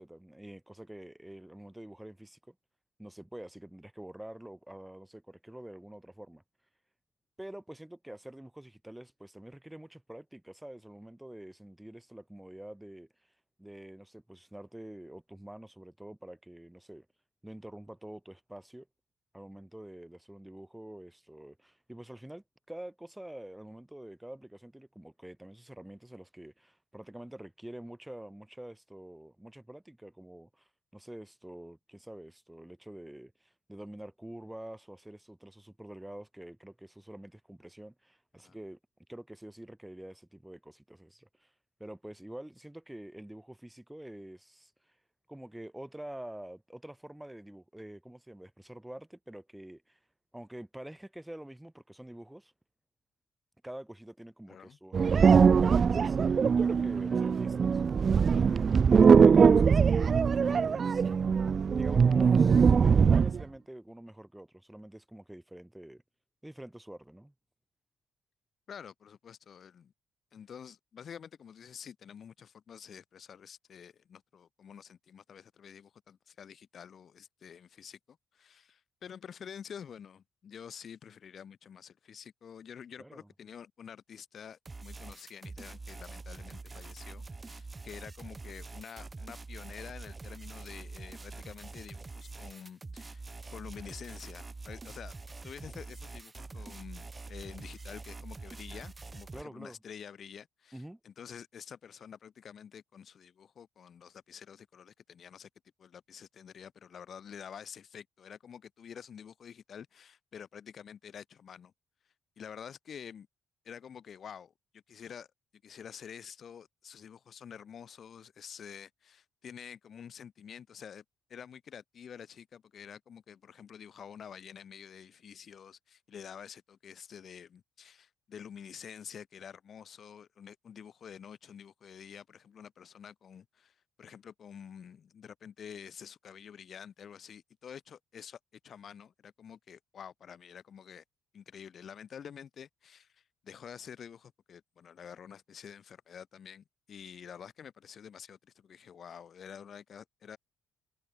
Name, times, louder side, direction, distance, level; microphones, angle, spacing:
voice 1, 0.0-2.5 3.0-6.4 7.4-13.1 13.6-17.1 17.4-18.9 19.3-38.8 39.1-41.5 41.8-45.0 45.3-50.0 50.3-52.5 53.6-57.9 59.2-61.0 61.7-66.0 66.4-67.3 83.0-83.3 99.3-99.8 100.7-101.0, right 1 dB, 5° right, 6.0 m, -47 dB
voice 2, 54.5-54.8 68.7-69.9 70.3-93.2 93.5-95.1 95.4-105.5 105.8-111.7 112.4-113.3 113.6-115.3 115.6-121.0 121.3-141.0 141.3-150.4, left 8 dB, 55° left, 6.9 m, -48 dB
sound 1, 54.9-63.4, right 6 dB, 45° right, 0.5 m, -22 dB
sound 2, 84.7-99.4, right 3 dB, 25° right, 5.3 m, -45 dB
cardioid pair, 90°, 0 cm